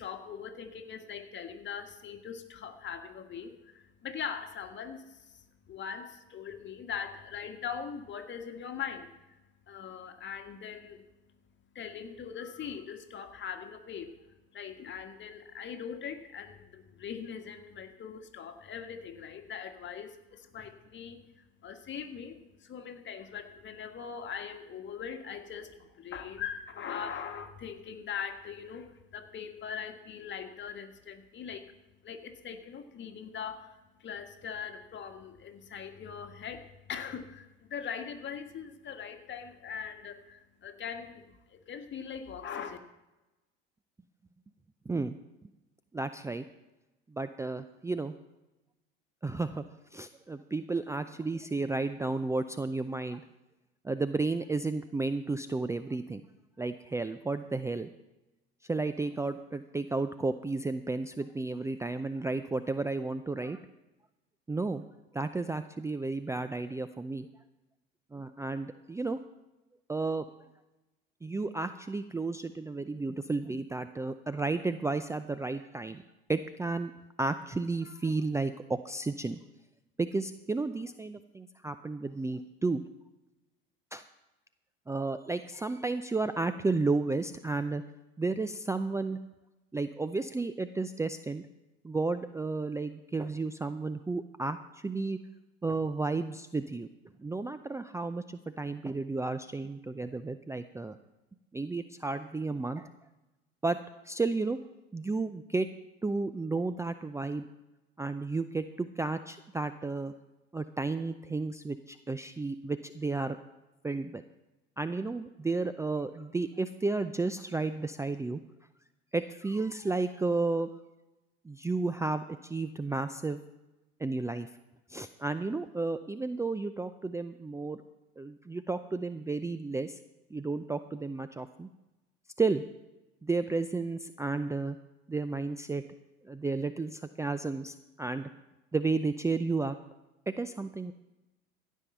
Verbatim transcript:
stop overthinking is like telling the sea to stop having a wave. But yeah, someone s- once told me that write down what is in your mind, uh, and then telling to the sea to stop having a wave, right? And then I wrote it, and the brain isn't meant to stop everything, right? The advice is quietly uh, saved me so many times. But whenever I am overwhelmed, I just brain up thinking that you know the paper I feel lighter instantly, like like it's like you know cleaning the cluster from inside your head. The right advice is the right time, and uh, can it can feel like oxygen. Hmm, that's right. But uh, you know, uh, people actually say write down what's on your mind. Uh, the brain isn't meant to store everything. Like hell, what the hell? Shall I take out uh, take out copies and pens with me every time and write whatever I want to write? No, that is actually a very bad idea for me. Uh, and you know, uh, you actually closed it in a very beautiful way that uh, right advice at the right time, it can actually feel like oxygen, because you know these kind of things happened with me too. Uh, like sometimes you are at your lowest and there is someone, like obviously it is destined, god uh, like gives you someone who actually uh, vibes with you, no matter how much of a time period you are staying together with, like uh, maybe it's hardly a month, but still you know you get to know that vibe, and you get to catch that uh, uh, tiny things which uh, she which they are filled with, and you know they're uh, they if they are just right beside you, it feels like uh, you have achieved massive in your life. And you know uh, even though you talk to them more, uh, you talk to them very less, you don't talk to them much often, still their presence and uh, their mindset, uh, their little sarcasms and the way they cheer you up, it is something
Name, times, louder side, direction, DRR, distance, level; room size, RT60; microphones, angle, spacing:
voice 1, 0.0-9.4 9.7-11.3 11.7-31.7 32.0-42.8, left 7 dB, 40° left, 6 dB, 1.7 m, -41 dB
voice 2, 44.9-45.2 45.9-46.4 47.1-48.1 49.2-49.6 49.9-53.2 53.8-56.2 56.6-57.9 58.6-63.6 64.5-64.8 65.1-67.3 68.1-69.2 69.9-70.2 71.2-76.0 76.3-76.9 77.2-79.4 80.0-82.8 83.9-84.0 84.9-87.8 88.2-89.2 89.7-91.4 91.8-95.2 95.6-96.9 97.2-101.0 101.5-102.9 103.6-103.8 104.0-104.6 104.9-105.7 106.0-107.4 108.0-110.1 110.5-113.4 113.8-114.2 114.8-118.4 119.1-120.7 121.4-123.4 124.0-124.5 124.9-127.8 128.2-130.0 130.3-131.7 132.4-132.6 133.2-134.8 135.1-135.8 136.3-138.3 138.7-139.8 140.3-140.9, right 3 dB, 10° right, 11 dB, 0.5 m, -32 dB
15.5 x 5.5 x 7.8 m, 1.0 s
hypercardioid pair, 70°, 30 cm